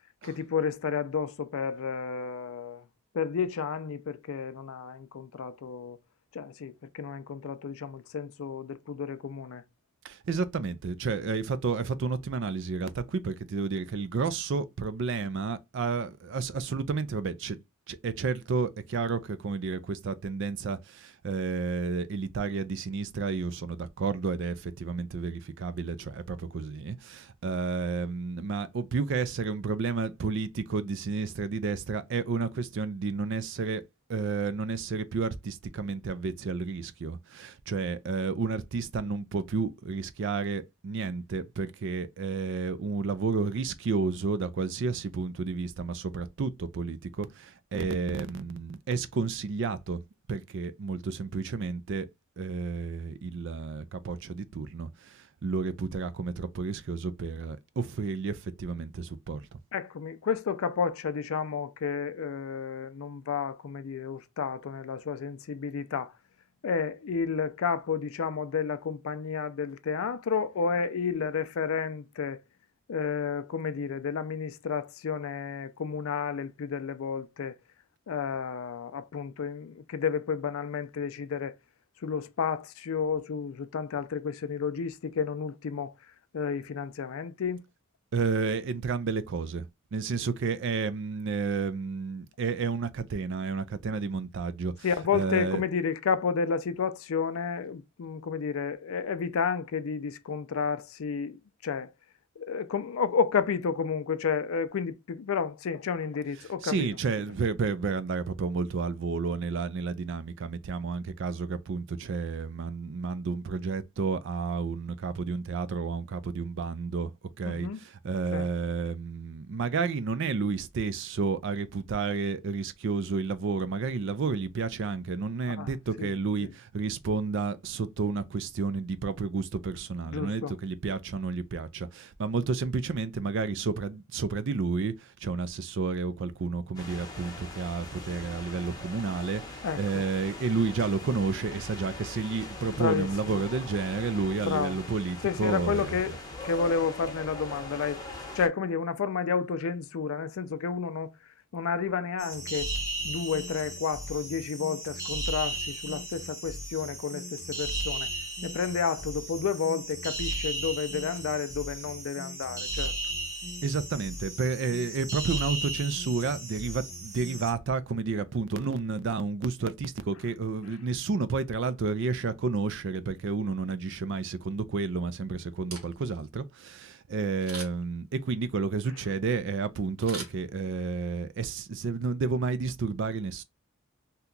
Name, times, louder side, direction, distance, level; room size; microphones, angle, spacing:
voice 1, 0.2-2.8 3.1-6.0 6.3-9.6 59.7-66.1 66.6-72.4 72.9-77.5 78.1-81.5 82.0-85.9 86.3-87.6 94.8-101.9 102.4-106.9 117.4-117.8 118.3-118.5 125.5-125.7 126.0-126.1 130.1-130.5 139.6-140.0 142.7-143.4 144.4-144.8 145.2-146.2 146.4-148.0 148.3-151.1 151.5-152.7 153.0-158.1 158.4-163.0, left 6 dB, 75° left, 0.4 m, -31 dB
voice 2, 10.0-17.6 17.9-33.8 34.1-50.0 50.3-52.1 52.4-59.4 88.1-89.7 89.9-94.7 95.1-95.6 106.6-117.1 117.4-145.9 163.6-183.4, right 4 dB, 60° right, 0.4 m, -31 dB
sound 1, 136.8-148.5, left 2 dB, 20° left, 0.7 m, -42 dB
sound 2, 152.2-167.5, right 1 dB, 15° right, 0.7 m, -36 dB
Camera, 175.5-176.3 177.4-178.0 180.0-181.0 181.4-181.5, right 4 dB, 90° right, 1.3 m, -42 dB
2.8 x 2.3 x 3.7 m
head